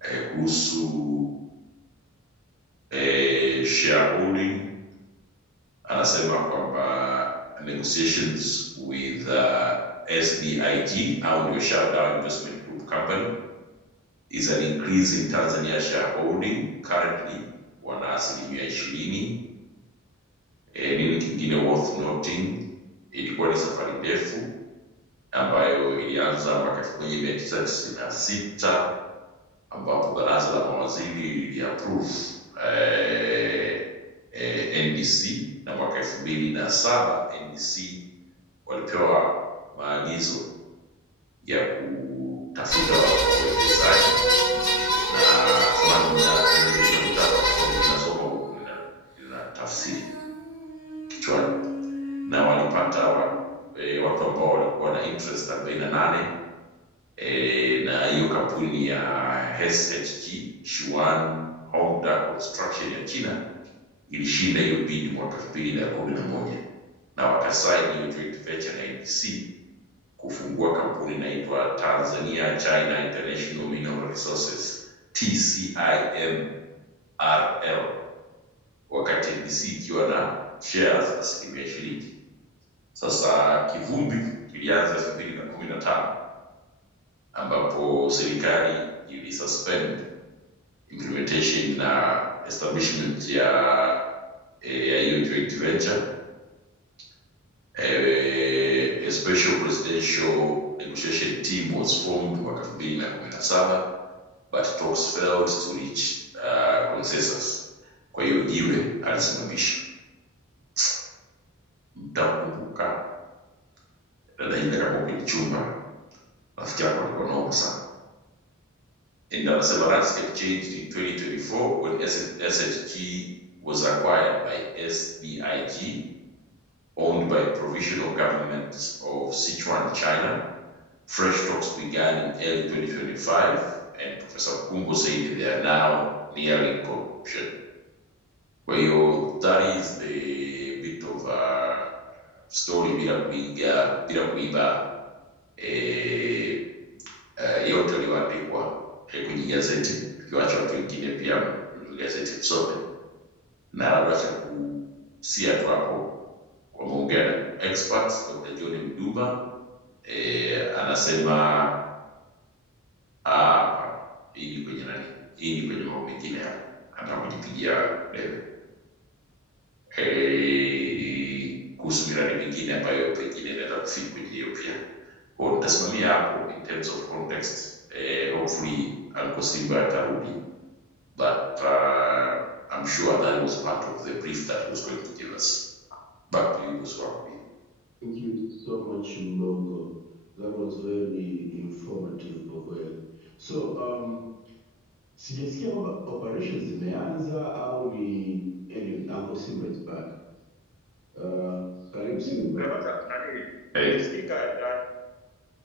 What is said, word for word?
kuhusu eh, shareholding. Anasema kwamba negotiations with uh, S D I G, Audio Shareholders Investment Group Company, is an increase in Tanzania shareholding. Currently wana asilimia ishirini. E, nini kingine worth noting, ilikuwa ni safari ndefu ambayo ilianza mwaka elfu moja mia tisa tisini na sita ambapo baraza la mawaziri liliapprove eh, eh, N D C, na mwaka elfu mbili na saba N D C walipewa maagizo ya kutafuta wawekezaji, na kama ninasoma na tafsiri kichwani, na walipata wa, e, watu ambao walikuwa na interest arobaini na nane, e, na hiyo kampuni ya H S G Shuan Hongda Construction ya China ilishinda hiyo bid mwaka elfu mbili na kumi na moja, na wakasaini hiyo joint venture na N D C kufungua kampuni inaitwa Tanzania China International Mineral Resources T C I M R L, wakati N D C ikiwa na shares asilimia ishirini. Sasa kivumbi kilianza elfu mbili na kumi na tano ambapo serikali ili suspend implementation na establishment ya ya hiyo joint venture. A, a special presidential negotiation team was formed mwaka elfu mbili na kumi na saba, but talks failed to reach uh, consensus. Kwa hiyo jiwe alisimamisha. Mtakumbuka dada Hinda kama kwenye chumba, rafiki yako alikuwa noma sana. And anasema landscape changed in twenty twenty-four when S H G was acquired by S D I G, owned by provisional governments of Sichuan, China. Fresh talks began in early twenty twenty-five, and Professor Kumbo said they are now nearing conclusion. Well, that is the bit of a story bila kuiga bila kuiba eh uh, yote iliyoandikwa kwenye gazeti, kiwacha watu wengine pia gazeti msome, na labda kusia tu hapo wameongea na experts. Doctor John Mduba eh anasema ah hii kwenye nani hii kwenye mambo mengine hata kujipigia leo eh kuhusu miradi mingine ambayo pengine inaweza kufika kwenye hiyo pia. Kwa nitasimamia hapo in terms of context. Eh, hopefully Uncle Simba atarudi, but uh, I'm sure that was part of the brief that he was going to give us. Back to you, Muswami. Thank you so much, Mbongo. That was very informative, Bokweli. So, um, sijasikia kwamba operations zimeanza au ni anyway, Uncle Simba is back. Uh, karibu Simba. Nani? Hey.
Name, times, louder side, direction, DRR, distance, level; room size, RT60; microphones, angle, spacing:
voice 1, 0.0-1.3 2.9-4.7 5.8-7.3 7.6-9.8 10.1-13.3 14.3-17.4 17.8-19.3 20.7-22.6 23.1-24.4 25.3-28.9 29.7-33.8 34.3-38.0 38.7-39.3 39.8-40.4 41.4-44.2 45.1-48.8 49.2-50.0 51.2-51.5 52.3-53.3 53.7-56.3 57.2-63.4 64.1-66.6 67.2-69.4 70.2-74.7 75.1-76.4 77.2-77.9 78.9-80.3 80.6-81.9 83.0-84.3 84.5-86.1 87.3-88.8 89.1-90.0 90.9-94.0 94.6-96.0 97.7-103.8 104.5-107.6 108.1-109.8 110.8-110.9 112.0-113.0 114.4-115.7 116.6-117.7 119.3-123.2 123.6-126.0 127.0-130.4 131.1-133.6 133.9-136.0 136.3-137.5 138.7-141.9 142.5-144.8 145.6-146.6 147.4-148.7 149.1-150.0 150.3-152.8 153.7-154.9 155.2-156.0 156.7-159.4 160.0-161.7 163.2-163.9 164.3-165.1 165.4-166.5 166.9-168.4 169.9-171.5 171.8-174.8 175.4-178.9 179.1-180.3 181.2-182.4 182.7-185.6 186.3-187.4 202.1-202.5 203.7-203.9, equal, 50° right, -5 dB, 0.6 m, -25 dB
sound 1, 42.7-47.9, right 1 dB, 15° left, 0.7 m, -21 dB
Female singing, 42.9-48.8 49.3-53.6 54.2-54.3, right 2 dB, 20° right, 0.8 m, -35 dB
voice 2, 188.0-189.9 190.4-192.9 193.2-194.2 195.2-198.4 198.7-200.0 201.1-201.6 201.9-202.6, equal, 90° right, -8 dB, 1.2 m, -32 dB
voice 3, 202.6-203.5 203.7-204.7, left 1 dB, 50° left, 0 dB, 0.4 m, -31 dB
2.3 x 2.0 x 3.0 m, 1.1 s
head